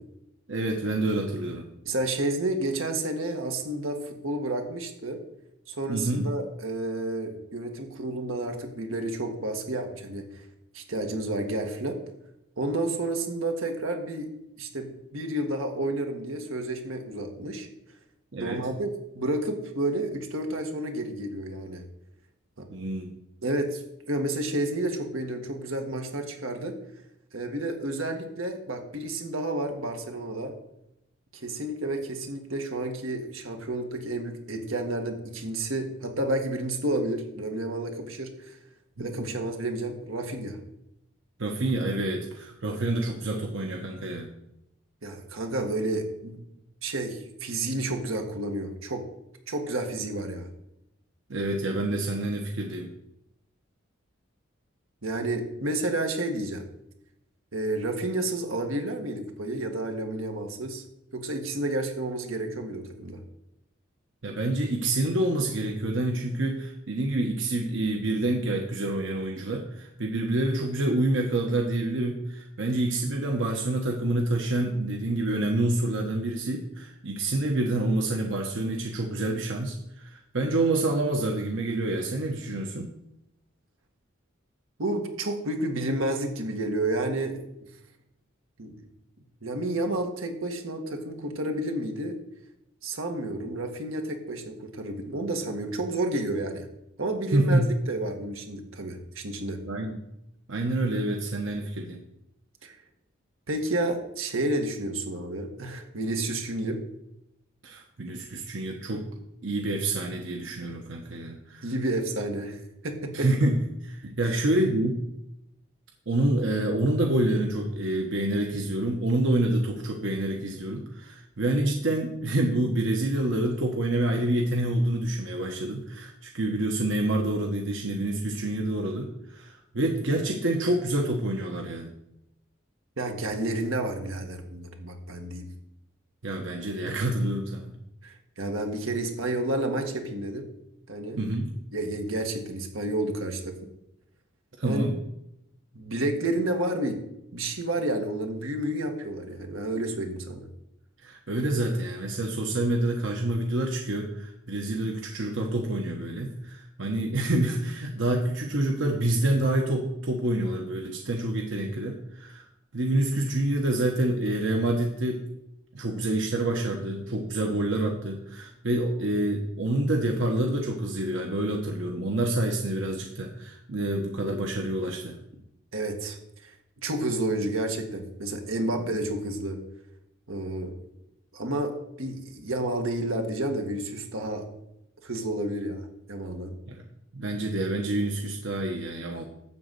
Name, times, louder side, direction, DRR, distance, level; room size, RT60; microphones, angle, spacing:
voice 1, 0.5-1.7 5.9-6.3 18.3-18.7 22.7-23.1 39.0-39.3 41.4-44.3 51.3-52.9 64.2-82.9 97.3-97.7 99.7-100.0 100.5-102.0 107.6-109.1 109.4-111.7 113.1-113.6 113.8-115.0 116.1-131.9 136.2-137.7 141.2-141.5 144.6-145.0 151.0-162.5 162.7-165.3 165.7-175.2 186.7-186.8 187.1-189.2, right 1 dB, 65° right, 2 dB, 1.1 m, -27 dB
voice 2, 1.8-5.2 5.7-10.4 10.7-12.0 12.6-14.3 14.6-17.7 18.4-18.9 19.1-21.8 22.6-22.7 23.4-23.8 24.1-26.8 27.3-30.5 31.3-38.6 39.0-40.6 45.0-46.4 46.8-49.0 49.5-50.5 55.0-56.6 57.5-60.8 61.1-63.2 84.8-87.4 88.6-88.8 89.4-92.2 92.8-96.7 97.0-99.6 102.6-102.7 103.5-106.8 111.6-113.3 114.2-114.4 133.0-135.5 138.0-140.4 140.9-141.2 141.7-143.7 144.6-144.9 145.7-147.0 147.3-150.4 175.7-176.2 176.4-176.5 176.8-179.6 180.3-180.7 181.3-184.5 185.0-186.5, right 1 dB, 90° right, 4 dB, 1.7 m, -30 dB
12.0 x 4.0 x 7.7 m, 0.81 s
head